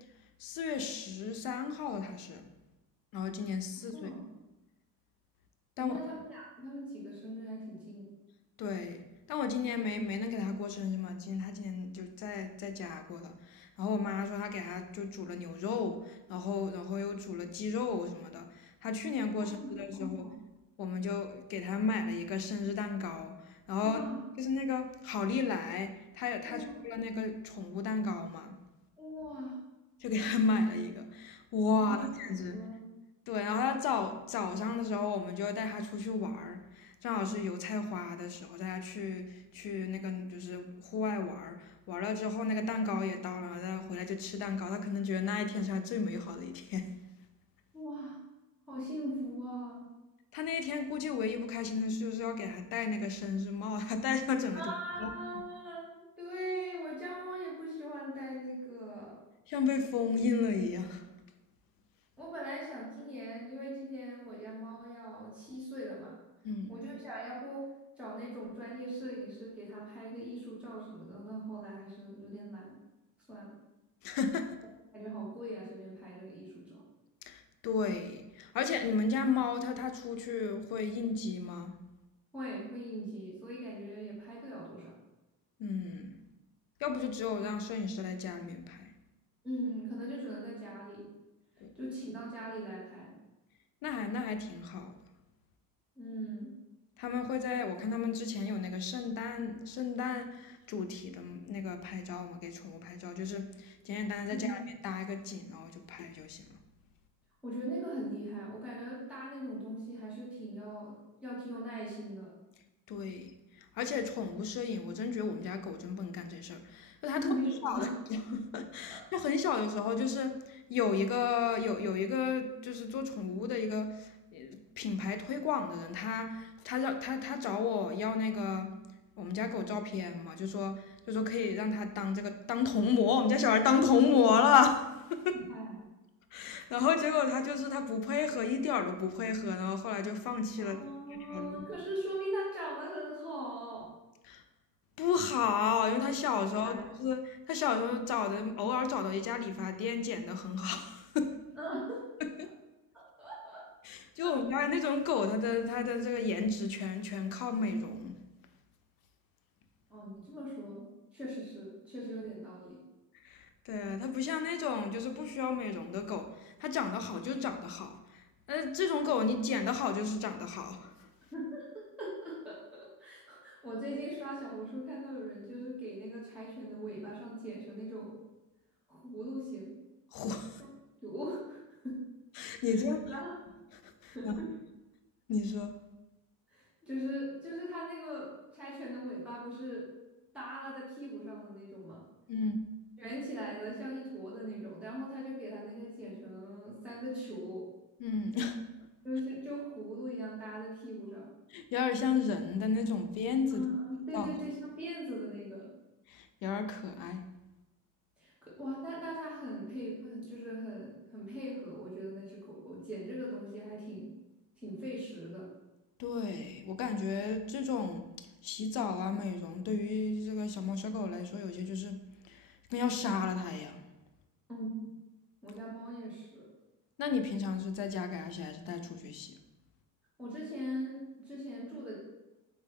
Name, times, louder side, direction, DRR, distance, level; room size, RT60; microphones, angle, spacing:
voice 1, 0.4-2.5 3.1-4.1 5.8-5.9 8.6-20.2 20.8-23.4 23.7-24.0 24.4-28.6 30.0-32.6 33.3-46.9 50.3-54.6 55.0-55.1 59.5-61.0 66.4-66.7 74.0-74.6 77.3-81.7 85.6-86.2 86.8-88.9 91.6-91.7 93.8-94.9 97.0-106.5 112.9-113.3 113.8-117.3 117.6-128.7 129.2-135.4 136.3-141.7 144.3-144.4 145.0-151.4 152.2-152.5 153.8-158.2 163.2-170.9 180.1-180.6 182.4-183.1 183.8-184.3 185.3-185.7 192.3-192.7 198.0-198.6 201.5-203.7 204.1-204.3 206.1-207.2 216.0-218.1 218.4-222.0 222.3-223.8 227.0-229.4, left 6 dB, 70° left, 9 dB, 0.5 m, -33 dB
voice 2, 3.9-4.3 5.8-8.1 19.4-20.4 23.8-24.2 26.4-26.9 29.0-29.6 31.8-32.8 47.7-48.2 48.7-49.9 54.5-55.9 56.2-59.2 62.2-66.1 66.7-67.7 68.0-72.7 73.3-73.5 74.9-76.8 82.3-84.9 89.4-91.1 91.7-93.1 96.0-96.5 104.3-104.6 107.4-111.0 111.2-112.3 117.1-118.0 135.3-135.8 140.6-143.9 146.6-146.9 151.6-152.1 152.9-153.7 154.2-154.4 159.9-162.8 171.3-178.1 178.9-179.7 181.0-181.6 181.8-182.0 182.7-183.4 184.1-184.5 186.5-189.9 190.3-192.0 193.0-197.7 199.0-201.3 203.5-205.7 208.2-214.1 214.6-215.5 224.5-224.9 225.4-226.5 230.2-231.9, equal, 5° right, -7 dB, 1.2 m, -40 dB
4.5 x 3.2 x 3.5 m, 1.0 s
cardioid pair, 165°, 37 cm